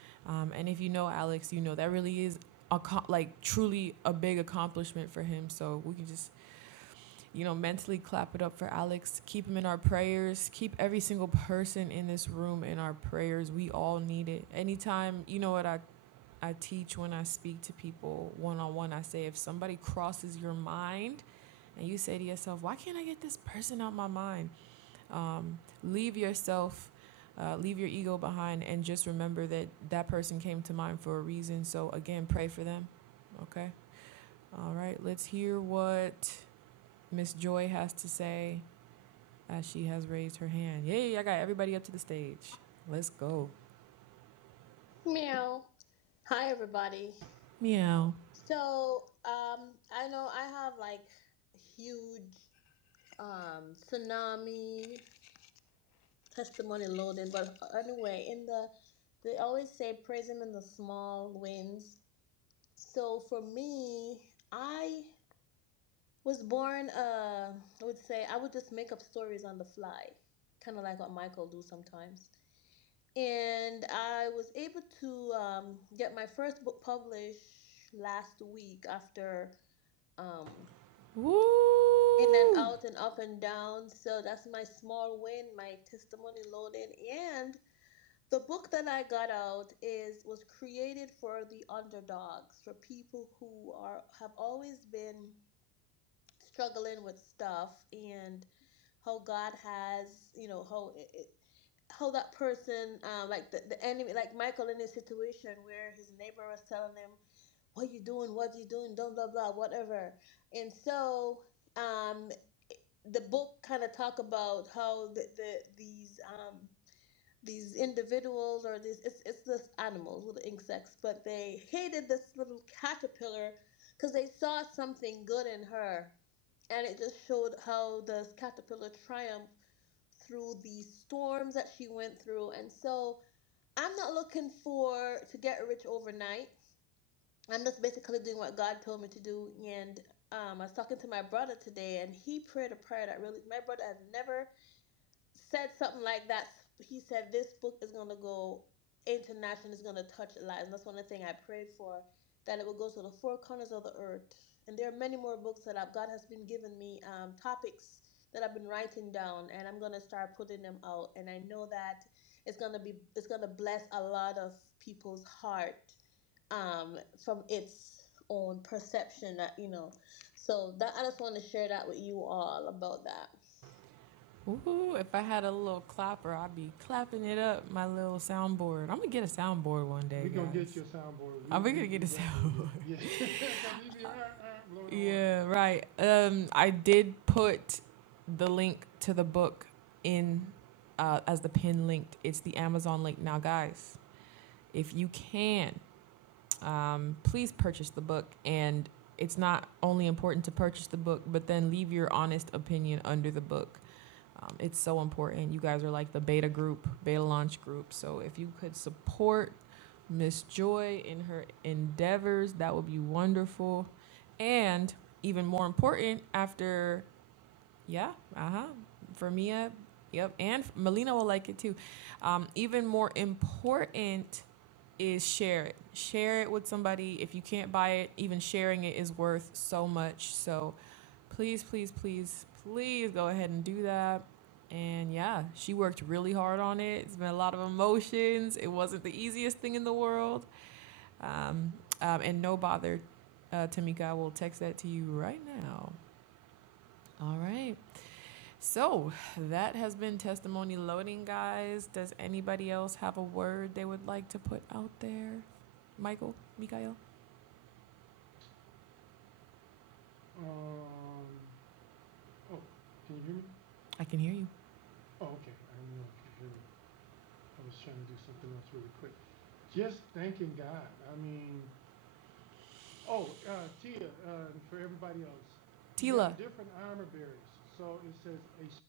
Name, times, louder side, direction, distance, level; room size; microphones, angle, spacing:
voice 1, 0.0-2.4 2.7-15.8 16.4-32.9 33.3-36.5 37.1-38.6 39.5-42.6 42.8-43.5 43.8-44.2 44.6-44.8 47.6-48.2 80.5-80.6 81.1-82.7 173.6-174.1 174.4-180.5 181.5-183.8 184.0-184.2 184.9-189.7 190.0-196.0 196.5-217.0 217.9-219.9 220.1-224.5 225.0-234.2 234.7-243.0 243.5-246.1 247.2-255.4 256.0-257.0 262.2-262.5 263.9-264.5 264.8-265.0 266.5-266.6 272.3-273.1 276.0-276.4, right 17 dB, 40° right, 0.5 m, -34 dB
voice 2, 45.0-45.7 46.2-47.3 48.5-51.2 51.5-52.5 53.1-55.5 56.3-58.9 59.2-61.9 62.8-64.3 64.5-65.1 66.2-70.1 70.6-72.2 73.2-79.5 80.2-80.7 82.2-87.6 87.9-95.3 96.4-98.4 99.0-101.3 101.9-107.2 107.8-111.4 111.8-112.4 113.0-116.7 117.4-123.5 123.8-126.1 126.7-129.5 130.2-133.2 133.8-136.5 137.5-140.0 140.3-144.7 145.4-148.6 149.1-152.0 152.5-158.0 158.3-162.0 162.2-164.5 164.8-165.7 166.5-173.7, left 15 dB, 90° left, 0.9 m, -39 dB
voice 3, 180.1-185.2 204.1-204.6 207.9-209.2 209.9-210.2 211.4-212.0 214.3-214.5 217.4-218.0 218.5-219.3 222.2-222.3 224.6-225.0 226.1-226.2 231.0-231.4 232.2-232.8 234.6-235.3 239.4-239.5 240.8-242.0 243.4-243.6 245.1-248.8 250.8-252.5 254.0-264.1 264.8-275.6 276.0-278.8, right 11 dB, 60° right, 1.3 m, -47 dB
13.5 x 12.5 x 2.3 m
supercardioid pair, 100°, 49 cm